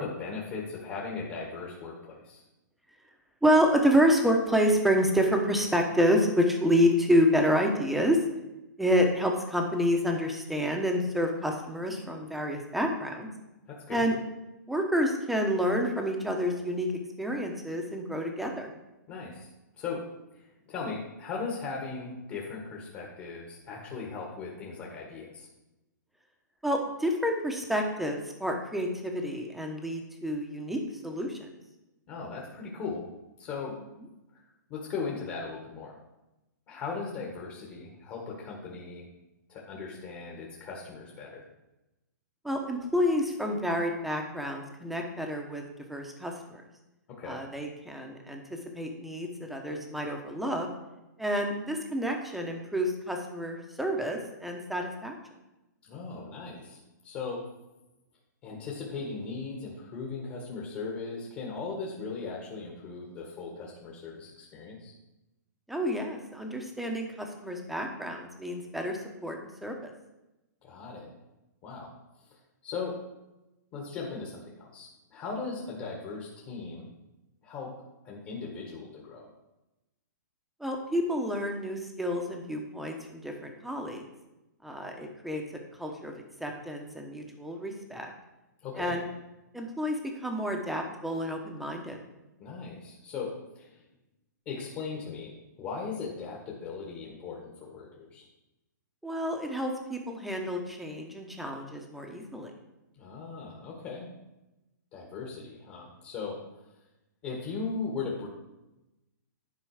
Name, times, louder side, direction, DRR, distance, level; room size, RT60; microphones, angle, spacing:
voice 1, 0.0-2.4 13.7-14.1 19.1-19.5 19.8-20.1 20.3-25.5 32.1-33.1 33.4-33.8 34.7-36.0 36.7-39.1 39.5-41.4 47.1-47.4 55.8-57.5 58.4-64.9 70.6-71.1 71.6-71.9 72.3-73.0 73.7-76.9 77.4-77.7 78.0-79.3 88.6-89.0 92.4-93.7 94.5-98.2 103.0-104.1 104.9-106.4 107.2-108.3, left 4 dB, 30° left, -2 dB, 1.8 m, -38 dB
voice 2, 3.4-8.2 8.8-13.3 13.9-14.2 14.7-16.9 17.2-18.7 26.6-31.5 42.4-45.6 45.9-46.6 47.2-50.7 51.2-55.2 65.7-69.9 80.6-84.0 84.6-85.4 85.8-86.1 86.4-88.1 88.8-89.0 89.5-92.0 99.0-102.5, equal, ahead, 2 dB, 1.1 m, -28 dB
11.5 x 5.3 x 5.0 m, 0.98 s
hypercardioid pair, 150°, 10 cm